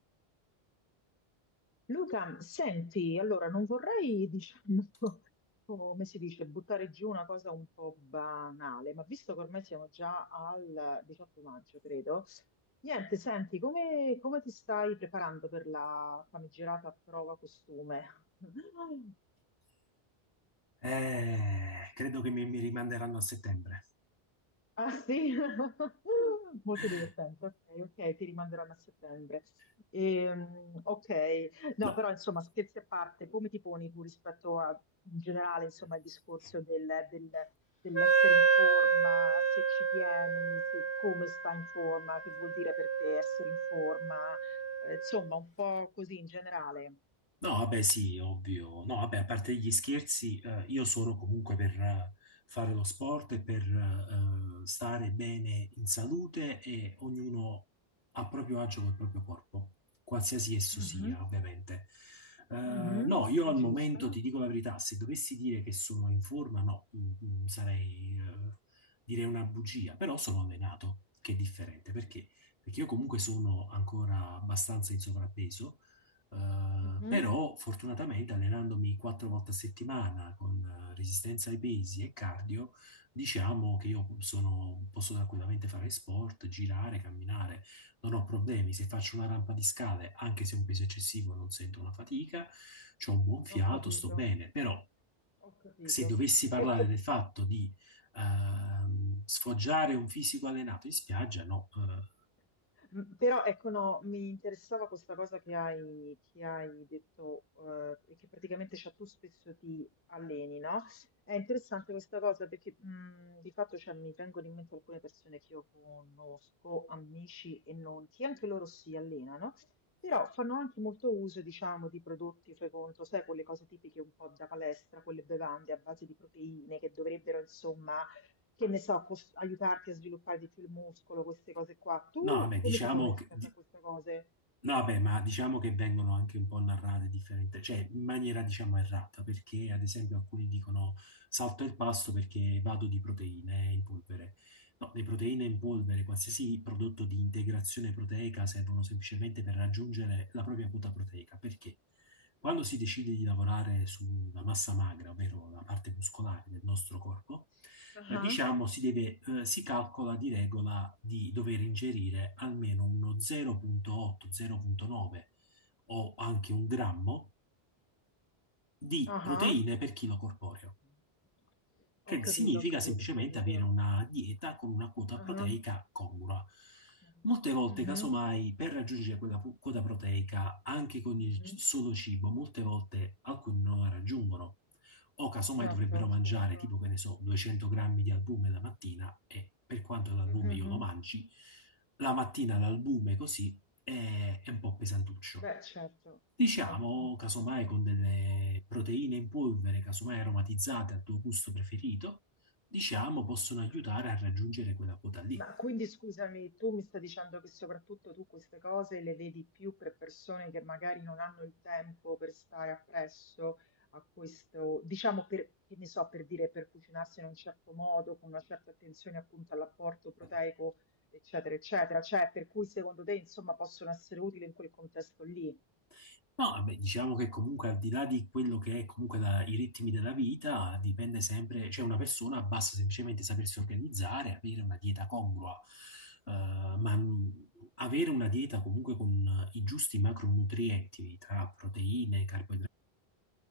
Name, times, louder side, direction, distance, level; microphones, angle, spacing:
voice 1, 1.9-5.2 5.7-12.4 12.8-18.1 18.4-19.1 24.8-28.8 29.0-29.4 29.9-34.8 35.1-37.5 37.8-47.0 60.8-61.2 62.7-63.1 63.6-64.1 76.8-77.2 93.5-93.6 93.9-94.2 95.4-96.1 96.6-96.7 102.9-108.0 108.4-109.1 109.5-116.4 116.6-119.5 120.0-122.3 122.6-123.6 123.8-126.0 126.3-128.3 128.6-133.1 133.8-134.2 158.0-158.4 169.1-169.5 172.1-172.5 172.8-172.9 173.5-173.6 175.2-175.6 177.8-178.1 185.6-186.7 190.3-190.9 195.4-196.2 205.4-213.6 213.9-215.5 215.8-220.7 221.2-225.6, left 3 dB, 15° left, 0.6 m, -38 dB
voice 2, 20.8-23.8 26.7-27.1 31.8-32.0 47.4-57.6 58.1-59.7 60.1-68.5 69.1-71.0 71.2-72.3 72.7-75.8 76.3-94.8 95.8-102.1 132.2-133.5 134.6-151.7 152.4-165.3 165.9-167.3 168.8-170.7 172.1-177.0 177.2-184.5 184.9-191.7 192.0-193.6 193.9-195.5 196.4-202.2 202.7-205.4 225.9-242.7, left 1 dB, 70° left, 7.3 m, -34 dB
Wind instrument woodwind instrument, 37.9-45.3, right 6 dB, 85° left, 2.4 m, -29 dB
omnidirectional pair, 1.1 m